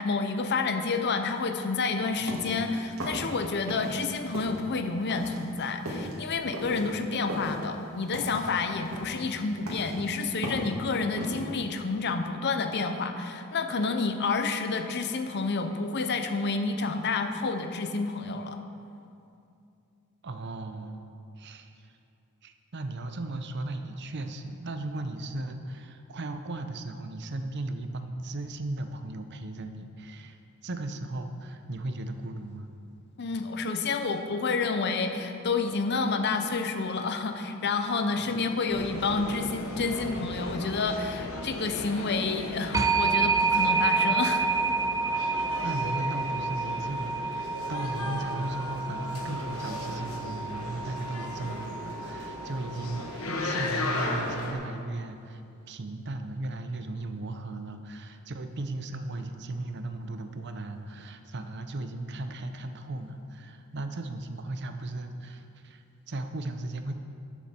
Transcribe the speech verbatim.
某一个发展阶段它会存在一段时间，但是我觉得知心朋友不会永远存在，因为每个人都是变化的，你的想法也不是一成不变，你是随着你个人的经历成长不断的变化。那可能你儿时的知心朋友不会再成为你长大后的知心朋友了。哦，那你要这么说，那也确实。那如果你是快要挂的时候，你身边有一帮知心的朋友陪着你，这个时候你会觉得孤独吗？嗯，首先我不会认为都已经那么大岁数了，然后呢，身边会有一帮知心真心朋友，我觉得这个行为，我觉得不可能发生。那难道不是年纪到了一定程度之后，反而更不找知心朋友，因为大家都已经就已经现在已经越来越平淡了，越来越容易磨合了，就毕竟生活已经经历了那么多的波澜，反而就已经看开看透了。那这种情况下，不是在互相之间会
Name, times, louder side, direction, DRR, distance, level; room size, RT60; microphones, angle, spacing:
voice 1, 0.0-18.6 33.2-44.5, left 4 dB, 50° left, 7 dB, 0.6 m, -29 dB
sound 1, 2.0-4.0 4.3-11.5, equal, 75° right, 2.1 m, -36 dB
voice 2, 20.2-21.0 21.4-21.9 22.4-30.4 30.6-32.7 45.6-47.4 47.7-66.9, right 2 dB, 55° right, 7 dB, 0.7 m, -36 dB
sound 2, 38.7-54.5, left 2 dB, 75° left, 1.1 m, -36 dB
sound 3, 42.7-53.4, right 4 dB, 15° right, 0.4 m, -29 dB
13.0 x 7.2 x 4.3 m, 2.6 s
head